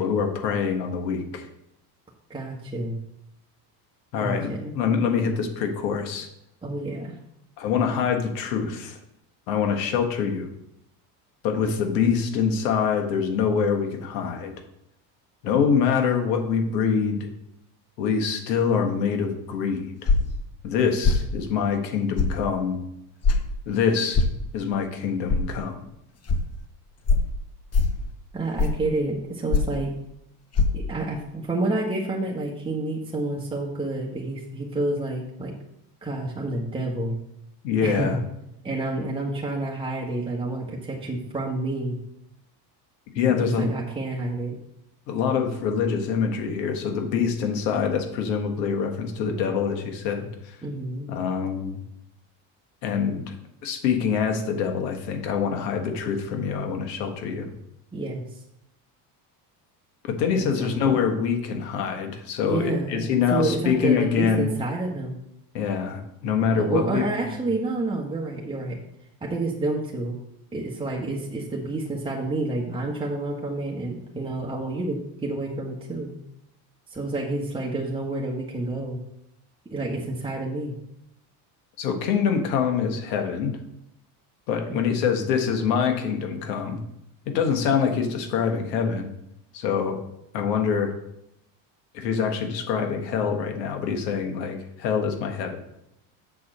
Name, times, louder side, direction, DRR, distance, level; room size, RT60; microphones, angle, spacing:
voice 1, 0.0-1.5 4.1-4.5 4.7-6.3 7.6-9.0 9.5-10.5 11.4-14.5 15.4-17.3 18.0-20.1 20.6-22.8 23.7-24.2 24.5-25.8 37.6-38.2 43.1-43.7 45.1-50.6 51.1-51.8 52.8-53.3 53.6-57.5 60.0-64.5 65.5-67.0 81.8-83.6 84.5-86.8 87.3-89.1 89.5-90.0 90.3-90.9 91.9-95.6, left 6 dB, 90° left, 5 dB, 1.5 m, -25 dB
voice 2, 2.3-3.0 4.2-4.7 6.6-7.2 28.3-29.9 30.7-35.6 36.0-37.2 37.8-38.2 38.6-42.0 43.3-44.6 50.6-51.1 57.9-58.4 60.4-61.0 62.4-65.2 66.5-68.8 69.2-70.2 70.5-76.2 76.9-79.0 79.6-80.8 84.7-85.2, right 2 dB, 10° right, -2 dB, 1.3 m, -29 dB
sound 1, 20.1-20.4 21.0-21.3 22.2-22.3 23.2-23.4 24.1-24.4 25.3-25.4 26.3-26.4 27.1-27.3 27.7-28.0 28.6-28.8 29.5-29.8 30.5-30.7, left 4 dB, 30° left, 1.0 m, -20 dB
7.5 x 4.2 x 6.6 m, 0.82 s
supercardioid pair, 95°, 49 cm